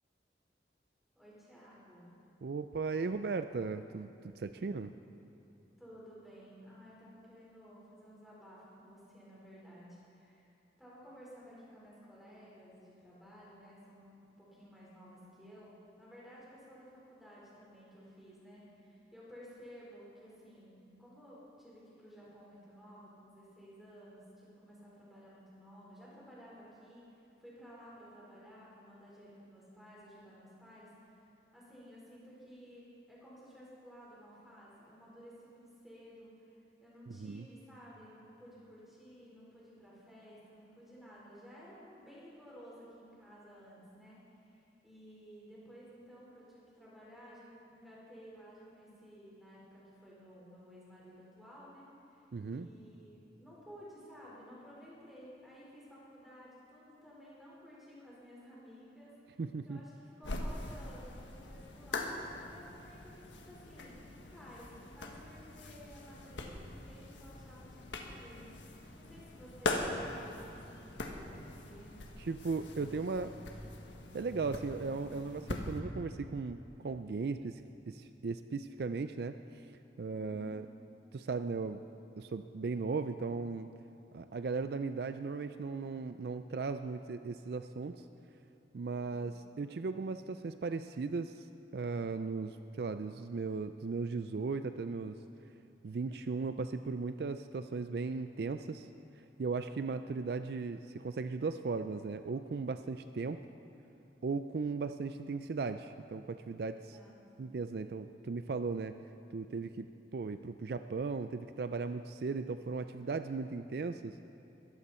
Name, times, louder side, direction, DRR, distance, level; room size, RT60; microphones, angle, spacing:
voice 1, 1.1-2.1 4.5-4.7 5.8-10.5 10.8-72.0 80.1-80.6 89.0-89.3 106.9-107.1, equal, ahead, -7 dB, 4.5 m, -55 dB
voice 2, 2.4-4.9 37.1-37.5 52.3-52.7 59.4-59.8 72.2-73.4 74.1-77.6 77.9-79.7 80.0-80.7 81.1-81.8 82.2-83.7 84.1-88.1 88.7-91.5 91.7-95.2 95.8-98.9 99.4-103.4 104.2-107.0 107.4-109.0 109.3-114.2, right 4 dB, 60° right, 10 dB, 0.4 m, -37 dB
sound 1, 60.2-75.8, left 2 dB, 85° left, 1.5 m, -42 dB
21.5 x 14.5 x 4.3 m, 2.7 s
head